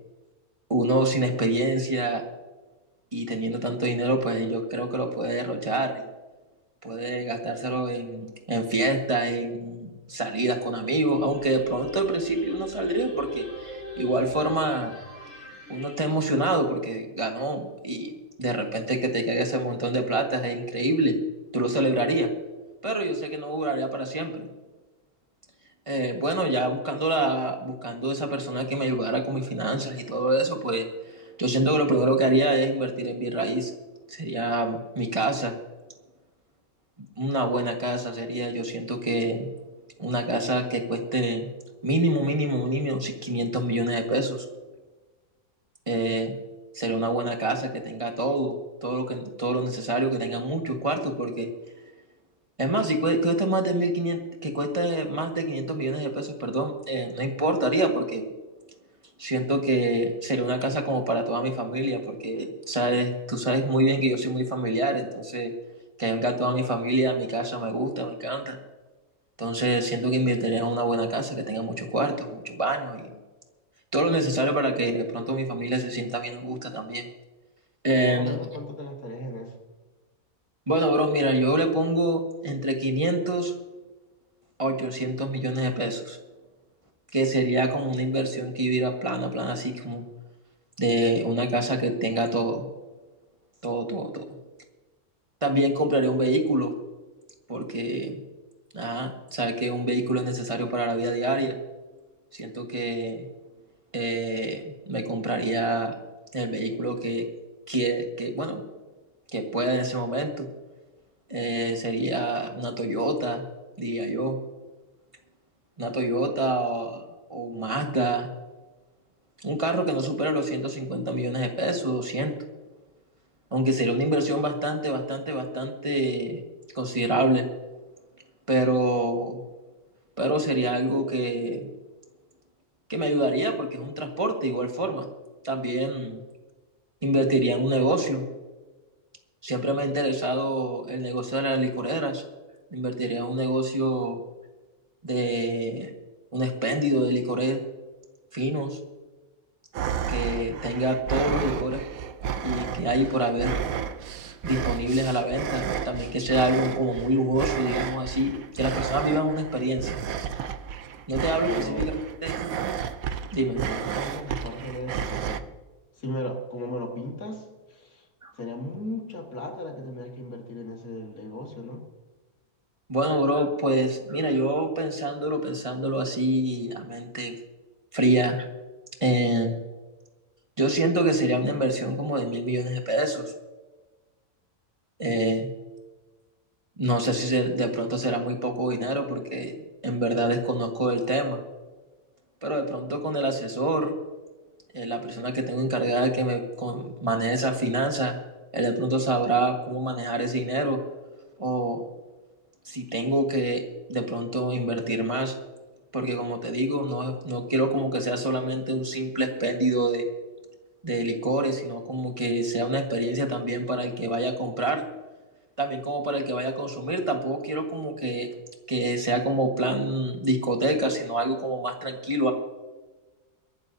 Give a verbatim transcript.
uno sin experiencia y teniendo tanto dinero, pues yo creo que lo puede derrochar, puede gastárselo en, en fiestas, en salidas con amigos, aunque de pronto al principio uno saldría porque igual forma uno está emocionado porque ganó y de repente que te caiga ese montón de plata es increíble, tú lo celebrarías, pero yo sé que no duraría para siempre. Eh, bueno, ya buscando, la, buscando esa persona que me ayudara con mis finanzas y todo eso, pues yo siento que lo primero que haría es invertir en bien raíz. Sería mi casa, una buena casa sería, yo siento que una casa que cueste mínimo, mínimo, mínimo quinientos millones de pesos. Eh, sería una buena casa que tenga todo, todo lo, que, todo lo necesario, que tenga muchos cuartos, porque es más, si cuesta más de mil quinientos, que cueste más de quinientos millones de pesos, perdón, eh, no importaría porque siento que sería una casa como para toda mi familia, porque sabes, tú sabes muy bien que yo soy muy familiar, entonces que venga toda mi familia a mi casa me gusta, me encanta. Entonces siento que invertiría en una buena casa que tenga muchos cuartos, muchos baños y todo lo necesario para que de pronto mi familia se sienta bien y me gusta también. Eh, ¿Cuánto te gastarías en eso? Bueno, bro, mira, yo le pongo entre quinientos a ochocientos millones de pesos, que sería como una inversión que yo diera plana, plana, así como de una casa que tenga todo, todo, todo, todo. También compraría un vehículo, porque, ah, sabes que un vehículo es necesario para la vida diaria. Siento que eh, me compraría el vehículo que, que, que bueno, que pueda en ese momento. Eh, sería una Toyota, diría yo. Una Toyota o, o un Mazda. Un carro que no supera los ciento cincuenta millones de pesos, doscientos. Aunque sería una inversión bastante, bastante, bastante considerable. Pero, pero sería algo que, que me ayudaría porque es un transporte de igual forma. También invertiría en un negocio. Siempre me ha interesado el negocio de las licoreras. Invertiría en un negocio de un expendio de licores finos que tenga todos los licores y que hay por haber disponibles a la venta. También que sea algo como muy lujoso, digamos así, que las personas vivan una experiencia. No te hablo específicamente. Dime. Sí, mira, como me lo pintas, sería mucha plata la que tendrías que invertir en ese negocio, ¿no? Bueno, bro, pues mira, yo pensándolo, pensándolo así a mente fría, eh, yo siento que sería una inversión como de mil millones de pesos. Eh, no sé si se, de pronto será muy poco dinero porque en verdad desconozco el tema, pero de pronto con el asesor, eh, la persona que tengo encargada de que me con, maneje esas finanzas, él de pronto sabrá cómo manejar ese dinero o si tengo que de pronto invertir más, porque como te digo, no, no quiero como que sea solamente un simple expendio de, de licores, sino como que sea una experiencia también para el que vaya a comprar, también como para el que vaya a consumir. Tampoco quiero como que, que sea como plan discoteca, sino algo como más tranquilo.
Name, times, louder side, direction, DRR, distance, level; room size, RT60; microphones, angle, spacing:
voice 1, 0.7-2.2 3.1-6.1 6.8-14.9 15.7-18.1 18.4-21.2 21.5-22.3 22.8-24.5 25.9-33.7 34.1-35.5 37.2-39.5 40.0-41.5 41.8-44.4 45.9-46.4 46.7-51.5 52.6-58.2 59.2-65.5 66.0-68.6 69.4-73.2 73.9-77.1 77.8-78.4 80.7-83.5 84.6-86.2 87.1-90.0 90.8-92.7 93.6-94.3 95.4-96.7 97.5-98.2 98.7-101.6 102.3-103.3 103.9-105.9 106.3-107.2 107.7-108.6 109.3-110.5 111.3-113.4 113.8-114.4 115.8-117.0 117.3-118.3 119.4-122.3 123.5-126.4 126.7-127.5 128.5-129.4 130.2-131.7 132.9-135.1 135.4-136.2 137.0-138.2 139.4-142.2 142.7-144.2 145.0-145.9 146.3-147.6 148.3-148.8 150.1-151.8 152.4-153.6 154.4-160.0 161.1-161.9 162.2-162.4 163.3-163.6 168.2-168.3 172.9-177.4 177.9-178.5 179.0-179.6 180.6-183.3 185.0-185.5 186.8-189.5 189.8-191.4 192.4-193.9 194.7-198.2 198.5-200.8 201.4-201.8 202.6-203.6 203.9-205.3 205.9-210.1 210.8-214.8 215.6-218.3 218.7-222.3, right 1 dB, 20° right, 3 dB, 1.6 m, -26 dB
sound 1, 10.8-16.3, right 1 dB, 50° left, 6.3 m, -41 dB
voice 2, 77.9-79.5 161.1-161.9 163.5-165.5 166.0-168.1 168.3-171.9, left 1 dB, 75° left, 2 dB, 2.2 m, -36 dB
sound 2, 149.7-165.4, right 8 dB, 75° right, 1.1 m, -32 dB
23.0 x 12.0 x 2.8 m, 1.2 s
omnidirectional pair, 1.6 m